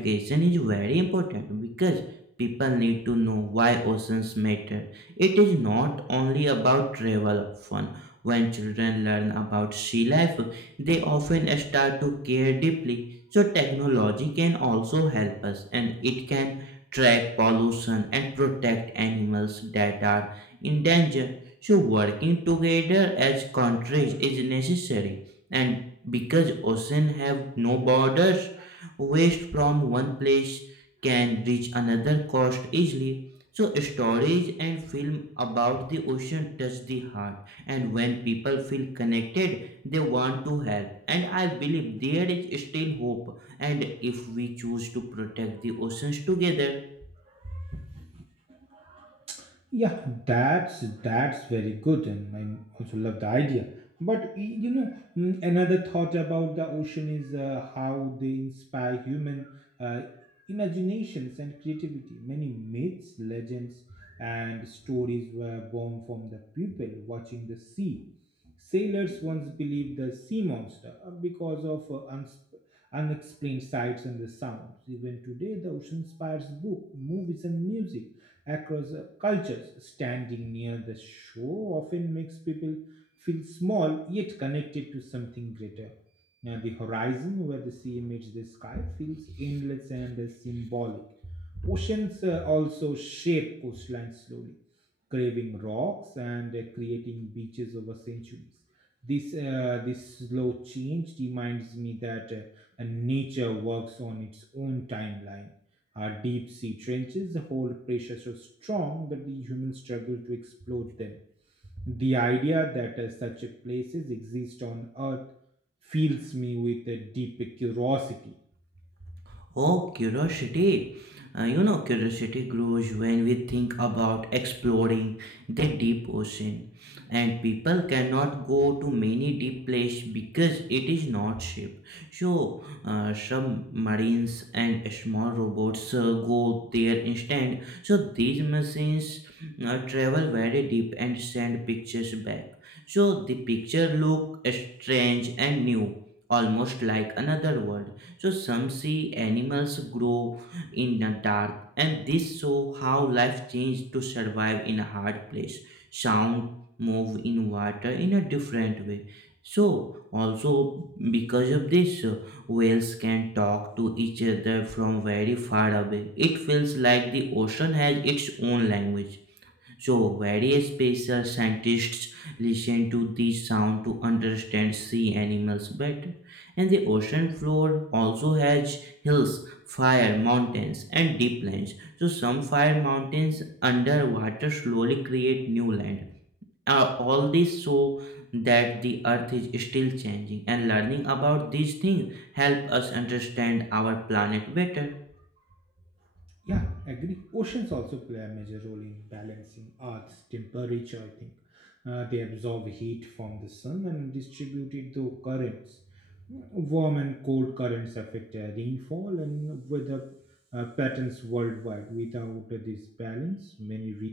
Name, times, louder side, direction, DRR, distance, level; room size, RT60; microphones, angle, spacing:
voice 1, 0.0-2.0 2.4-7.4 7.7-13.0 13.3-16.5 16.9-20.3 20.6-21.3 21.6-25.1 25.5-25.8 26.0-30.6 31.0-33.2 33.6-39.6 39.8-43.2 43.6-46.8 119.6-144.2 144.4-145.9 146.3-151.5 151.8-155.6 155.9-156.4 156.8-159.0 159.4-159.8 160.1-169.0 169.8-186.0 186.7-194.9, right 1 dB, 50° right, 5 dB, 1.4 m, -26 dB
voice 2, 47.3-48.2 48.7-53.7 54.0-60.1 60.4-68.0 68.6-72.3 72.9-82.8 83.2-85.9 86.4-91.0 91.6-94.5 95.1-98.4 99.0-105.5 105.9-111.2 111.9-115.2 115.8-118.3 196.4-205.8 206.3-210.1 210.5-214.1, right 1 dB, 30° right, -1 dB, 0.8 m, -32 dB
14.5 x 7.8 x 3.7 m, 0.67 s
head